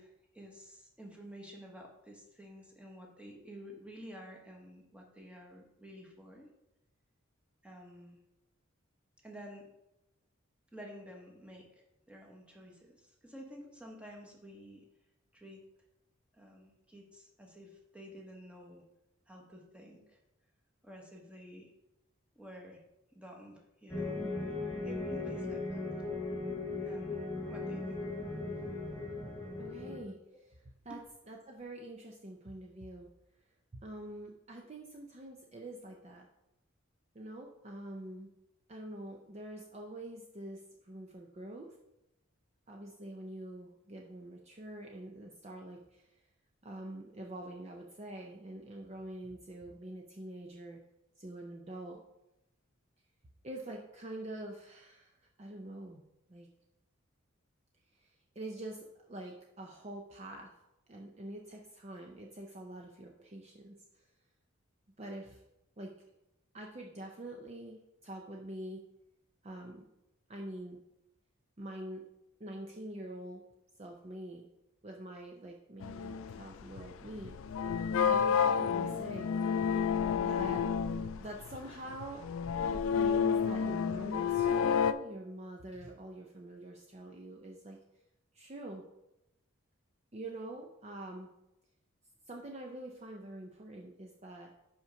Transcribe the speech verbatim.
is information about these things and what they really are and what they are really for. Um, and then letting them make their own choices. Because I think sometimes we treat um, kids as if they didn't know how to think, or as if they were dumb, you know, they wouldn't be like that. Um, what do you think? Okay, that's that's a very interesting point of view. Um, I think sometimes it is like that. You know, um, I don't know. There's always this room for growth. Obviously, when you get more mature and start like um, evolving, I would say, and, and growing into being a teenager to an adult, it's like kind of, I don't know, like it is just like a whole path, and, and it takes time. It takes a lot of your patience. But if like I could definitely talk with me, um, I mean, my nineteen year old self me with my like maybe twelve year old me, I would say that, that somehow the things that your parents tell you, your mother, all your familiars tell you is like true. You know, um, something I really find very important is that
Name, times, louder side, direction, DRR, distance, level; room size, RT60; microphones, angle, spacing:
voice 1, 0.0-6.5 7.6-8.2 9.2-9.7 10.7-14.8 15.3-15.6 16.3-18.8 19.3-20.2 20.8-21.7 22.3-22.8 23.1-24.2 24.8-25.8 26.8-28.0 79.7-79.8, equal, 5° right, 0 dB, 1.2 m, -51 dB
sound 1, 23.9-30.0, left 3 dB, 10° left, 1.9 m, -38 dB
voice 2, 29.6-31.0 31.3-33.1 33.7-36.3 37.1-38.3 38.7-41.8 42.7-46.2 46.6-50.8 51.2-52.0 53.4-56.0 56.3-56.5 57.9-60.5 60.9-64.1 65.0-65.4 65.8-65.9 66.5-68.8 69.4-69.9 70.3-70.8 71.6-72.0 72.4-73.4 73.8-74.4 74.8-77.4 78.0-79.3 80.1-80.7 81.2-82.3 82.6-87.8 88.3-88.8 90.1-91.3 92.3-94.5, right 1 dB, 30° right, 1 dB, 0.6 m, -45 dB
sound 2, 75.8-84.9, left 7 dB, 80° left, 0.3 m, -30 dB
5.5 x 5.1 x 5.6 m, 0.89 s
head